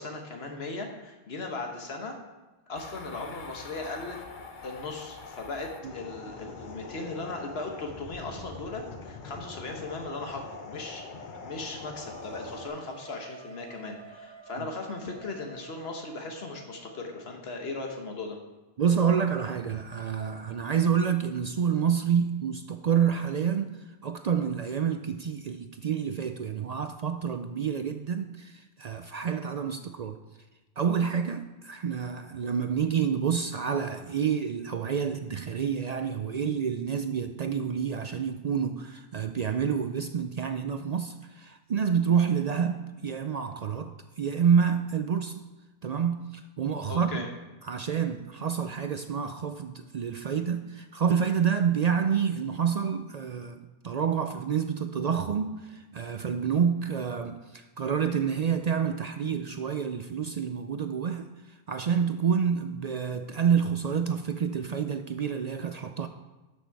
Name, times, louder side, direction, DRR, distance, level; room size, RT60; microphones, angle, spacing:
voice 1, 0.0-2.1 2.7-4.2 4.6-11.0 11.4-18.4 46.9-47.3, left 3 dB, 80° left, 2 dB, 1.4 m, -38 dB
sound 1, 2.8-12.7, left 3 dB, 55° left, 0.9 m, -44 dB
Wind instrument woodwind instrument, 11.9-17.4, right 6 dB, 25° right, 1.2 m, -49 dB
voice 2, 18.8-30.2 30.8-45.4 45.8-47.3 47.6-66.1, right 7 dB, 55° right, 9 dB, 0.5 m, -28 dB
12.0 x 6.3 x 4.6 m, 1.1 s
omnidirectional pair, 1.0 m